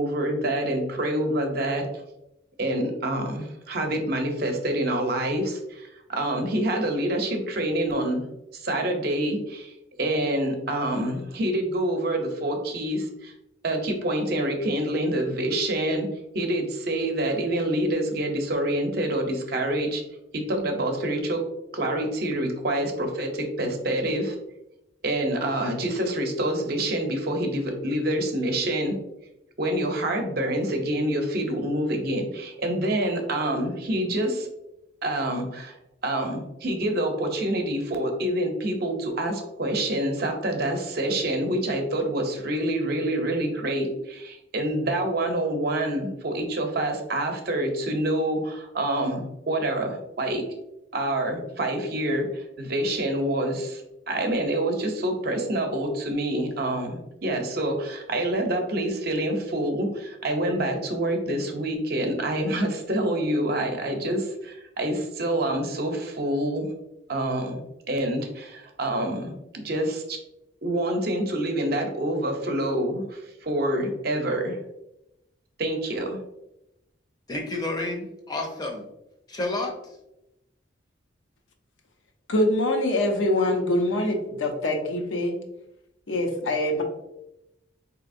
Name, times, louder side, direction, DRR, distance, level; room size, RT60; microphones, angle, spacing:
voice 1, 0.0-1.9 2.6-8.2 8.5-9.7 10.0-13.3 13.6-16.1 16.3-20.0 20.3-21.4 21.7-24.3 25.0-29.0 29.6-34.5 35.0-35.8 36.0-50.4 50.9-53.8 54.1-66.7 67.1-67.6 67.9-70.2 70.6-74.6 75.6-76.2, right 1 dB, 55° right, 4 dB, 0.6 m, -27 dB
voice 2, 77.3-78.8 79.3-79.7 86.4-86.5, left 2 dB, 20° left, 1 dB, 0.6 m, -30 dB
voice 3, 82.3-85.3 86.1-86.8, left 1 dB, 80° left, 3 dB, 0.6 m, -24 dB
4.1 x 2.8 x 2.5 m, 0.89 s
head